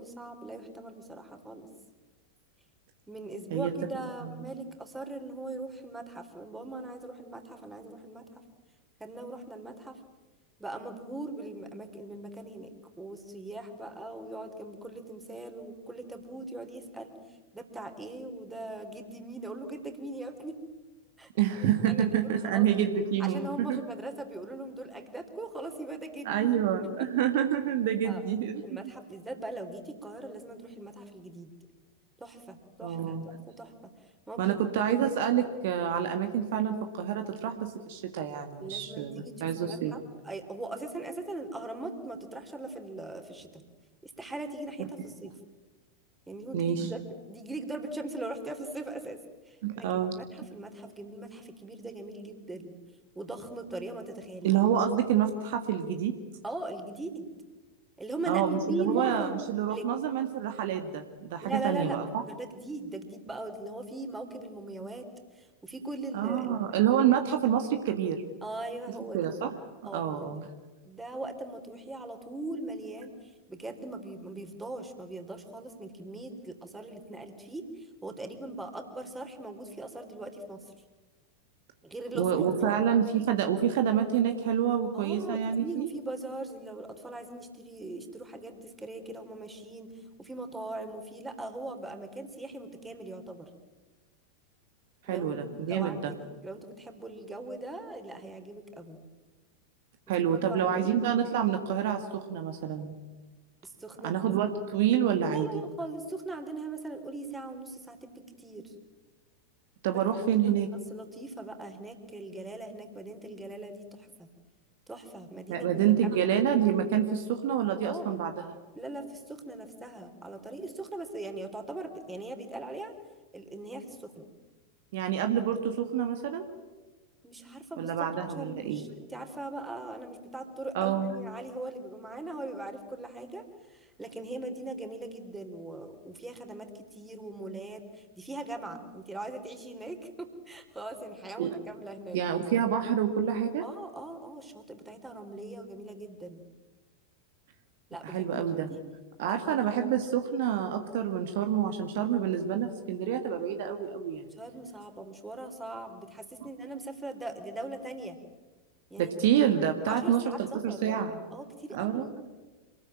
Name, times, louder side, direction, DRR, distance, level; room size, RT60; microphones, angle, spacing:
voice 1, 0.0-1.7 3.1-8.3 9.0-10.0 10.6-12.7 13.0-17.1 17.5-20.6 21.2-21.3 21.6-22.7 23.2-26.5 27.0-27.1 28.0-28.2 28.6-31.5 32.2-33.7 34.3-34.4 38.6-43.6 44.0-45.3 46.3-47.0 47.3-49.2 49.5-49.9 50.2-52.7 53.2-54.6 56.4-57.3 58.0-59.4 59.7-59.8 61.4-65.1 65.3-66.7 68.4-69.3 69.8-70.3 70.8-80.6 81.8-82.8 84.9-93.5 95.1-95.4 95.7-96.2 96.4-99.0 100.2-100.9 103.6-104.3 105.3-108.1 108.4-108.7 109.9-110.0 110.9-114.3 114.9-116.2 117.8-118.1 118.7-122.9 123.3-124.3 127.2-128.1 128.3-142.2 143.6-146.4 147.9-148.8 149.3-149.9 154.4-158.2 158.9-159.3 159.9-161.1 161.3-162.1, right 2 dB, 10° right, 5 dB, 3.8 m, -40 dB
voice 2, 21.4-23.8 26.3-28.8 32.8-33.2 34.4-40.0 46.5-46.9 49.6-50.1 54.4-56.2 58.3-62.0 66.1-68.2 69.1-69.5 69.9-70.5 82.1-85.9 95.0-96.1 100.1-103.0 104.0-105.5 109.8-110.7 115.5-118.6 124.9-126.5 127.8-128.8 130.7-131.2 141.4-141.6 142.1-143.7 148.0-148.7 149.2-154.2 159.0-161.2 161.7-162.1, right 9 dB, 55° right, 7 dB, 1.9 m, -28 dB
27.5 x 20.5 x 9.0 m, 1.2 s
figure-of-eight pair, 90°, 0 cm